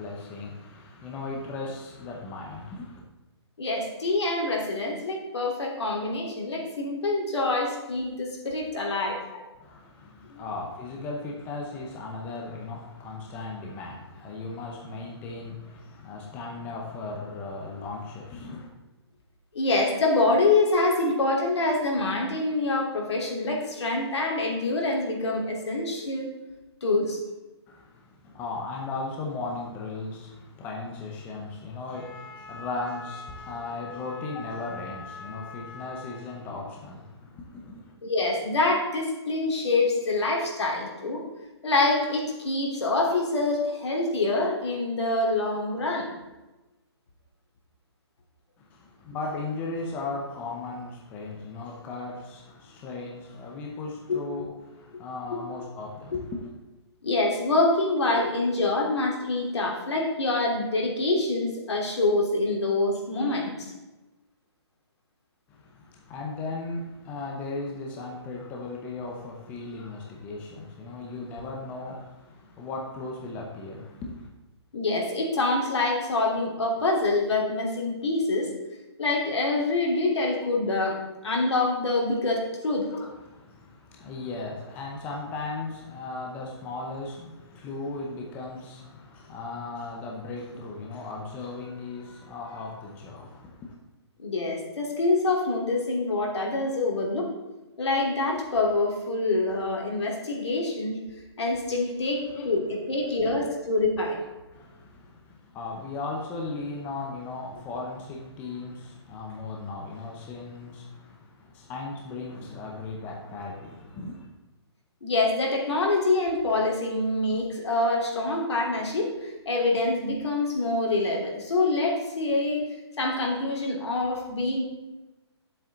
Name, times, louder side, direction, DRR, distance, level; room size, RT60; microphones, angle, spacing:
voice 1, 0.0-3.0 9.3-18.7 27.7-37.9 48.6-56.4 65.5-74.3 82.9-93.7 102.1-102.5 103.2-103.6 104.5-114.3, left 3 dB, 10° left, 0 dB, 0.7 m, -37 dB
voice 2, 3.6-9.2 10.3-10.4 19.5-26.3 26.8-27.2 38.0-41.2 41.6-46.1 54.1-54.2 55.3-55.4 56.1-56.2 57.0-63.7 74.7-78.5 79.0-81.0 81.2-82.9 94.2-97.3 97.8-101.0 101.4-104.2 115.0-122.6 123.0-124.6, left 2 dB, 80° left, -1 dB, 2.8 m, -26 dB
9.4 x 7.6 x 3.9 m, 1.1 s
hypercardioid pair, 170°, 14 cm